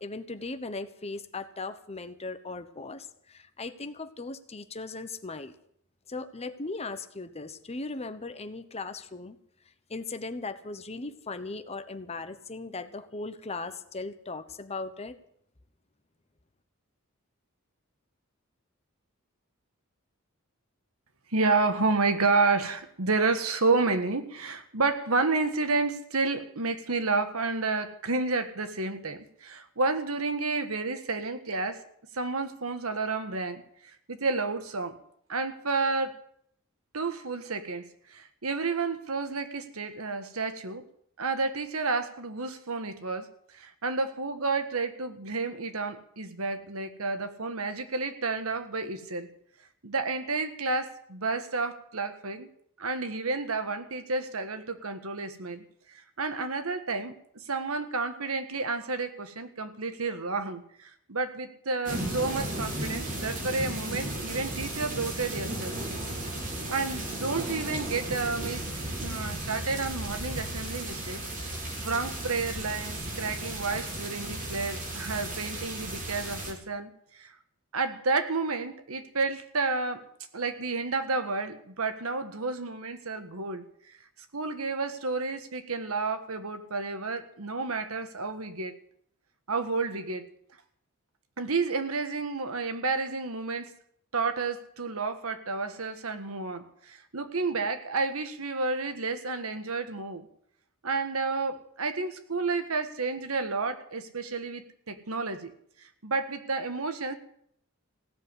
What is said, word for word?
Even today, when I face a tough mentor or boss, I think of those teachers and smile. So, let me ask you this: do you remember any classroom incident that was really funny or embarrassing that the whole class still talks about it? Yeah, oh my god, there are so many. But one incident still makes me laugh and uh, cringe at the same time. Once during a very silent class, someone's phone's alarm rang with a loud song, and for two full seconds, everyone froze like a sta- uh, statue. Uh, the teacher asked whose phone it was, and the poor guy tried to blame it on his back, like uh, the phone magically turned off by itself. The entire class burst out laughing, and even the one teacher struggled to control a smile. And another time, someone confidently answered a question completely wrong, but with uh, so much confidence that for a moment, even teacher doubted herself. And don't even get uh, me uh, started on morning assembly mistakes. Wrong prayer lines, cracking voice during the prayer, uh, fainting because of the sun. At that moment, it felt uh, like the end of the world, but now those moments are gold. School gave us stories we can laugh about forever, no matters how we get, how old we get. And these embarrassing, mo- uh, embarrassing moments taught us to laugh at ourselves and move on. Looking back, I wish we worried less and enjoyed more. And uh, I think school life has changed a lot, especially with technology. But with the emotions,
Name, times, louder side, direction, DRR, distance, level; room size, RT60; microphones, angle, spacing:
voice 1, 0.0-5.5 6.1-9.4 9.9-15.2, left 3 dB, 30° left, 10 dB, 1.0 m, -38 dB
voice 2, 21.3-31.8 32.1-33.6 34.1-35.0 35.3-36.2 36.9-40.8 41.2-49.3 49.8-52.5 52.8-65.8 66.7-68.7 69.0-71.2 71.5-77.3 77.7-80.0 80.3-83.6 84.3-88.7 89.5-90.3 91.4-93.7 94.1-100.3 100.8-105.5 105.8-107.2, right 3 dB, 85° right, 9 dB, 1.6 m, -30 dB
sound 1, 61.8-76.5, right 1 dB, 40° right, 4.2 m, -35 dB
16.5 x 7.5 x 9.8 m, 0.68 s
head